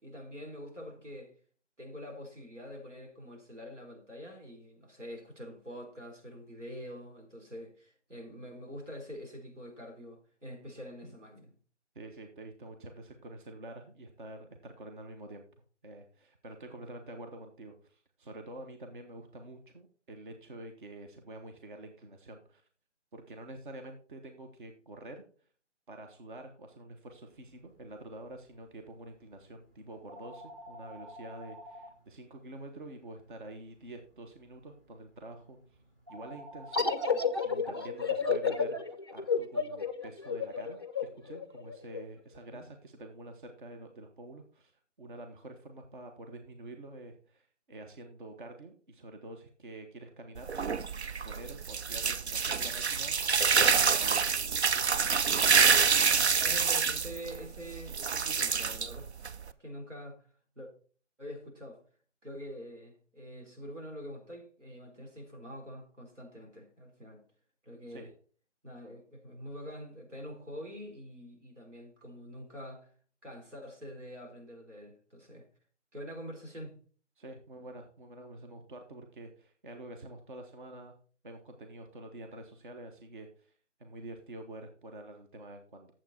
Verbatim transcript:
Y también me gusta porque tengo la posibilidad de poner como el celular en la pantalla y, no sé, escuchar un podcast, ver un video. Entonces, eh, me, me gusta ese, ese tipo de cardio, en especial en esa máquina. Sí, sí, te he visto muchas veces con el celular y estar, estar corriendo al mismo tiempo. Eh, pero estoy completamente de acuerdo contigo. Sobre todo a mí también me gusta mucho el hecho de que se pueda modificar la inclinación, porque no necesariamente tengo que correr para sudar o hacer un esfuerzo físico en la trotadora, sino que pongo una inclinación tipo por doce, una velocidad de, de cinco kilómetros y puedo estar ahí diez, doce minutos, donde el trabajo igual es intenso y también donde se puede perder harto con el peso de la cara, que escuché, como ese, esas grasas que se te acumulan cerca de los, de los pómulos. Una de las mejores formas para poder disminuirlo es eh, haciendo cardio, y sobre todo si es que quieres caminar, poner o activar la máquina. Ese, ese, ese que nunca lo había escuchado. Creo que eh, es súper bueno lo que mostráis, eh, mantenerse informado con, constantemente al final. Creo que sí. Nada, es muy bacán tener un hobby y, y también como nunca cansarse de aprender de él. Entonces, qué buena conversación. Sí, muy buena, muy buena conversación, me gustó harto porque es algo que hacemos toda la semana, vemos contenidos todos los días en redes sociales, así que es muy divertido poder, poder hablar del tema de vez en cuando.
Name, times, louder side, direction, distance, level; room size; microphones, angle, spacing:
voice 1, 0.0-1.3 1.8-11.5 16.8-16.9 42.5-42.6 56.0-59.1 59.6-60.2 60.6-60.7 61.2-61.8 62.2-67.3 67.6-68.1 68.6-72.9 73.2-75.5 75.9-76.8 77.5-77.8, equal, 90° right, 3.9 m, -45 dB
voice 2, 11.9-15.4 15.8-22.6 23.1-25.2 25.9-35.6 36.1-37.2 37.4-44.7 45.0-50.5 51.2-54.9 67.9-68.1 77.2-81.0 81.2-83.5 83.8-85.9, right 1 dB, 45° right, 1.2 m, -47 dB
sound 1, 27.1-37.5, equal, 20° right, 1.1 m, -53 dB
sound 2, 36.7-42.0, left 5 dB, 25° left, 0.4 m, -31 dB
sound 3, 50.4-59.5, right 5 dB, 65° right, 0.7 m, -27 dB
9.4 x 7.6 x 4.2 m
figure-of-eight pair, 150°, 35 cm